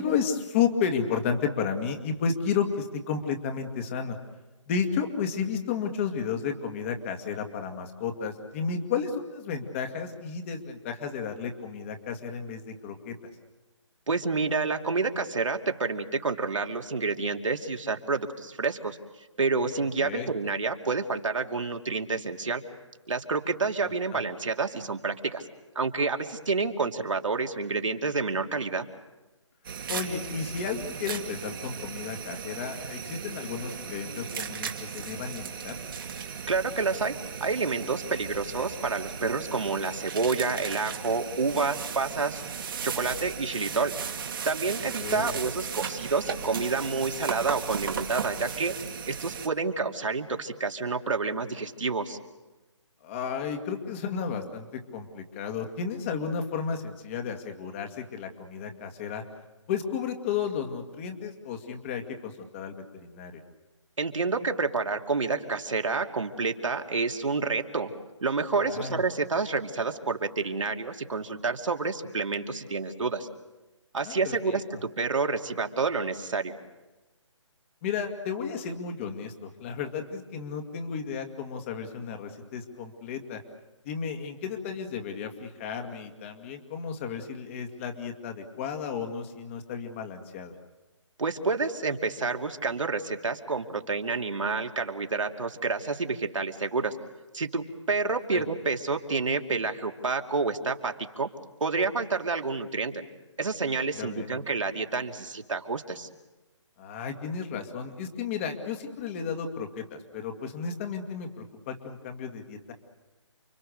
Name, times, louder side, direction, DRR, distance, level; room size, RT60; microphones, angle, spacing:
voice 1, 0.0-4.2 4.7-13.2 20.0-20.3 24.1-24.2 29.9-35.8 45.0-45.3 53.0-59.2 59.7-63.4 68.6-69.0 74.0-74.6 77.8-83.4 83.8-90.5 98.3-98.4 104.0-104.4 106.8-112.7, left 6 dB, 25° left, 5 dB, 2.3 m, -33 dB
voice 2, 14.1-19.0 19.4-22.6 23.1-25.4 25.7-28.9 36.5-37.1 37.4-42.4 42.8-43.9 44.4-48.8 49.1-52.2 64.0-67.9 68.2-73.3 73.9-76.6 91.2-96.9 97.3-101.3 101.6-103.0 103.4-106.1, right 4 dB, 80° right, 4 dB, 2.7 m, -29 dB
sound 1, 29.6-49.5, right 6 dB, 45° right, 2.0 m, -36 dB
29.5 x 24.5 x 6.7 m, 1.1 s
hypercardioid pair, 160°, 16 cm